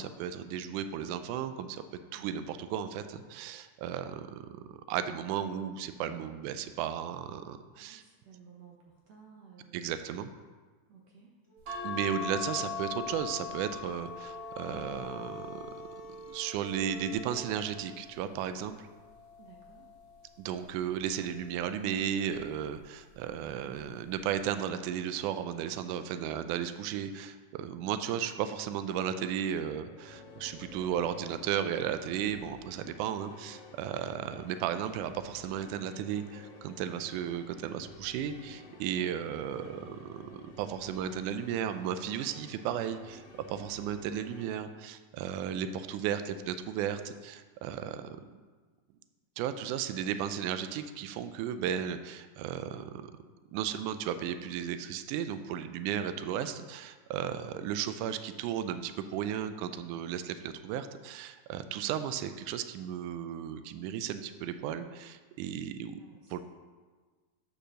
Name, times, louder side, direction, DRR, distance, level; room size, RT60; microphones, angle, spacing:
voice 1, 0.0-1.8 2.1-4.6 4.9-8.0 9.7-10.3 11.8-15.6 16.3-18.9 20.4-48.2 49.4-53.1 53.5-66.0 66.3-66.4, right 9 dB, 80° right, 10 dB, 1.9 m, -35 dB
voice 2, 7.8-9.8 10.9-11.3 19.4-19.9 34.0-34.2 66.0-66.4, right 6 dB, 60° right, -1 dB, 1.8 m, -56 dB
sound 1, 11.4-17.6, right 5 dB, 20° right, 0.6 m, -49 dB
sound 2, 11.7-18.3 18.9-20.3 21.6-22.0 22.3-22.4, left 6 dB, 40° right, 3.0 m, -41 dB
sound 3, 29.9-44.6, left 3 dB, 85° left, 2.9 m, -52 dB
8.5 x 5.5 x 6.2 m, 1.4 s
omnidirectional pair, 3.9 m